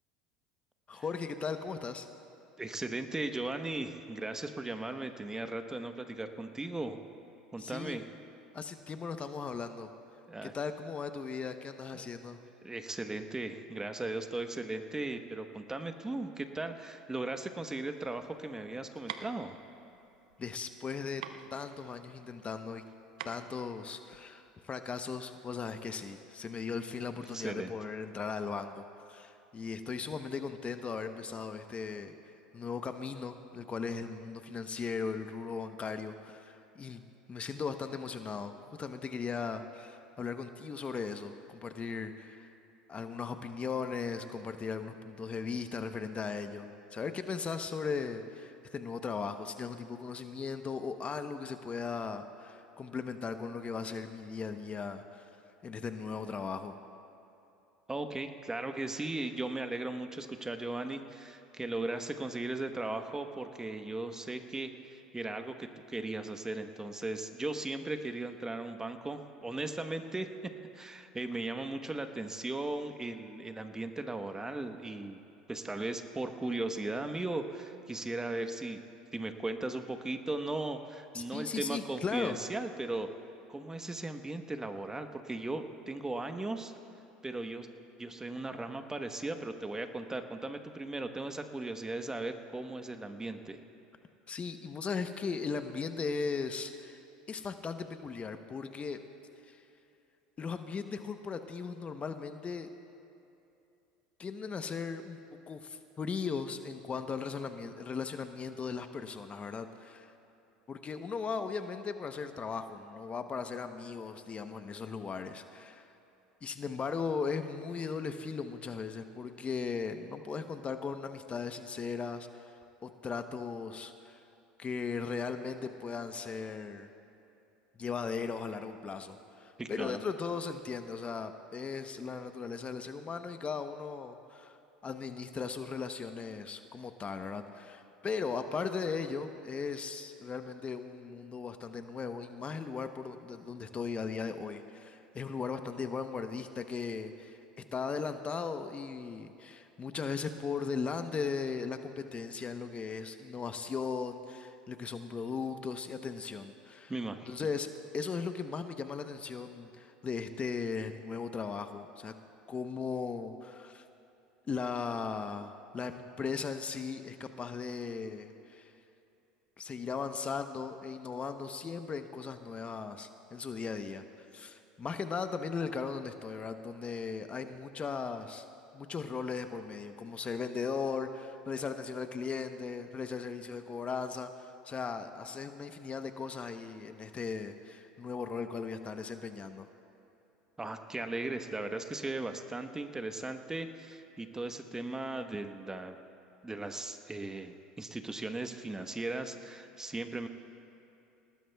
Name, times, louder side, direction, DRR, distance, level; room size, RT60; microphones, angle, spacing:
voice 1, 0.9-2.1 7.6-8.0 8.5-9.9 10.4-12.4 20.4-21.2 21.5-22.8 23.2-38.5 38.8-42.5 42.9-55.3 55.6-56.7 81.1-82.4 94.3-97.0 97.3-99.0 99.4-99.6 100.4-102.7 104.2-105.2 105.5-110.1 110.7-116.0 116.4-122.5 122.8-124.2 124.6-126.9 127.8-134.6 134.8-147.4 147.7-156.9 157.3-162.1 162.5-163.8 164.5-168.7 169.6-178.5 178.7-189.7, left 5 dB, 30° left, 8 dB, 0.9 m, -38 dB
voice 2, 2.6-7.0 7.5-8.0 10.3-10.5 11.9-12.0 12.6-19.6 27.3-27.7 57.9-70.3 70.7-75.2 75.5-78.8 79.1-83.1 83.5-86.7 87.2-87.7 88.0-93.6 129.6-130.0 156.9-157.3 190.6-196.0 196.4-200.3, right 2 dB, 15° right, 7 dB, 1.1 m, -37 dB
sound 1, 17.9-24.5, right 9 dB, 80° right, 0.7 m, -47 dB
28.5 x 18.5 x 2.3 m, 2.8 s
hypercardioid pair, 80°, 4 cm